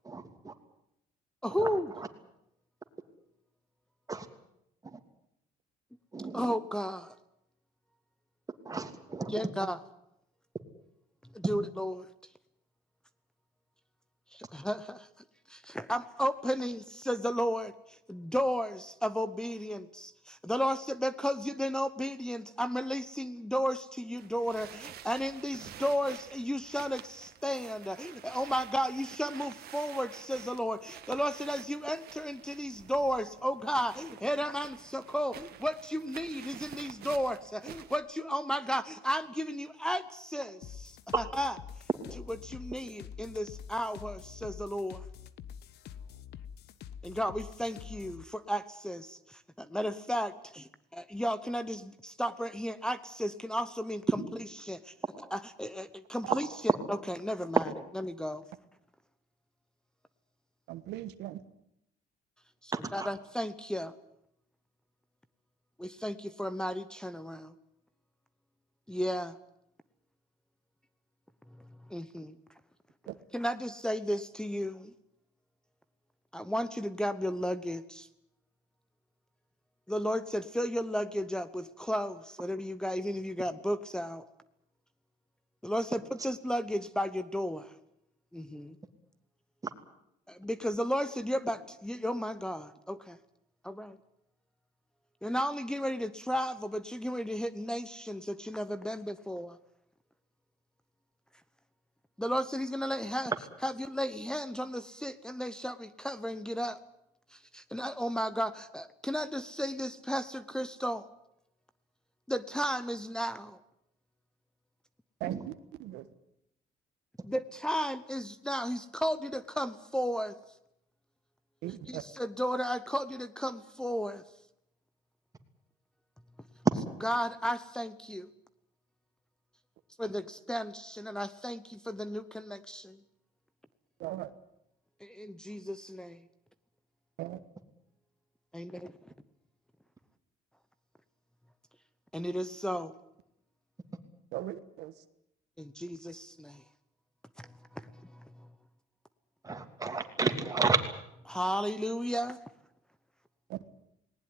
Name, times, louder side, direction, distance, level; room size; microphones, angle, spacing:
voice 1, 0.0-0.5 1.6-1.7 2.0-2.1 4.1-4.3 4.9-5.0 6.1-6.5 8.6-9.4 62.7-63.1 115.2-115.4 149.4-150.8, right 4 dB, 20° right, 2.8 m, -32 dB
voice 2, 1.4-1.9 6.3-7.1 9.3-9.8 11.3-12.1 14.3-15.1 15.5-41.6 42.1-45.0 47.0-58.4 62.6-63.9 65.8-67.5 68.9-69.4 71.6-72.4 73.3-74.9 76.3-78.1 79.9-84.2 85.6-87.7 88.3-88.8 90.3-93.2 93.6-94.0 95.2-99.6 102.2-106.8 107.3-111.1 112.3-113.6 117.2-120.4 121.9-124.2 126.7-128.3 130.0-133.0 135.0-136.2 138.5-138.9 142.1-142.9 145.6-146.6 147.4-148.5 151.2-152.4, equal, 5° left, 0.9 m, -34 dB
sound 1, 24.2-38.0, right 11 dB, 70° right, 1.9 m, -50 dB
sound 2, 40.6-48.2, left 8 dB, 75° left, 1.3 m, -46 dB
voice 3, 60.7-61.4 73.1-73.2 115.2-115.5 115.8-116.1 121.6-122.0 134.0-134.3 137.2-137.4 144.3-144.9 153.5-153.6, right 15 dB, 90° right, 1.5 m, -38 dB
19.5 x 19.0 x 9.8 m
cardioid pair, 110°, 17 cm